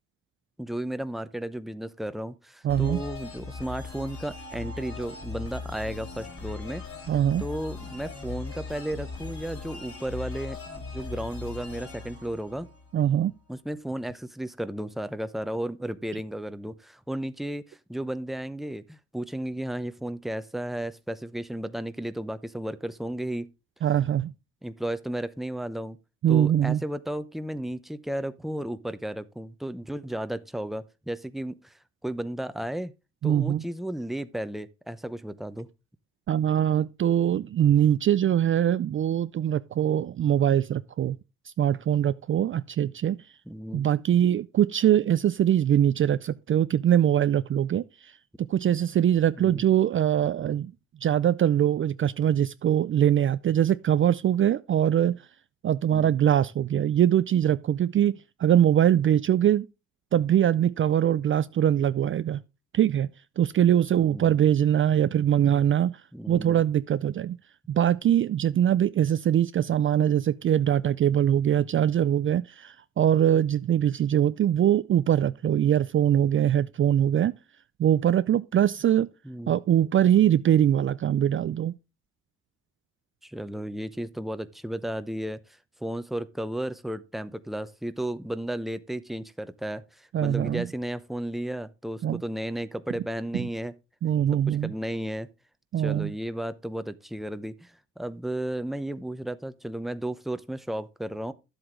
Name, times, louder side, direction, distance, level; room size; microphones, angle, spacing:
voice 1, 0.6-6.8 7.4-12.7 13.5-23.5 24.6-26.0 26.3-31.7 32.0-32.9 33.2-35.7 43.5-43.9 49.4-49.6 63.9-64.4 66.1-66.6 79.2-79.6 83.2-85.4 85.8-93.7 94.5-95.3 95.8-101.3, right 1 dB, ahead, 0.8 m, -34 dB
voice 2, 2.6-3.0 7.1-7.4 12.9-13.3 23.8-24.3 26.2-26.8 33.2-33.6 36.3-41.2 41.5-43.2 43.7-50.7 51.0-55.2 55.6-59.7 60.1-62.4 62.7-63.1 63.4-66.0 66.3-67.4 67.7-77.3 77.8-79.1 79.5-81.7 90.1-90.7 92.0-92.2 93.3-93.5 94.0-94.7 95.7-96.1, right 10 dB, 45° right, 0.4 m, -22 dB
sound 1, 2.7-13.3, left 4 dB, 45° left, 4.2 m, -39 dB
11.5 x 7.8 x 3.8 m
cardioid pair, 90°, 30 cm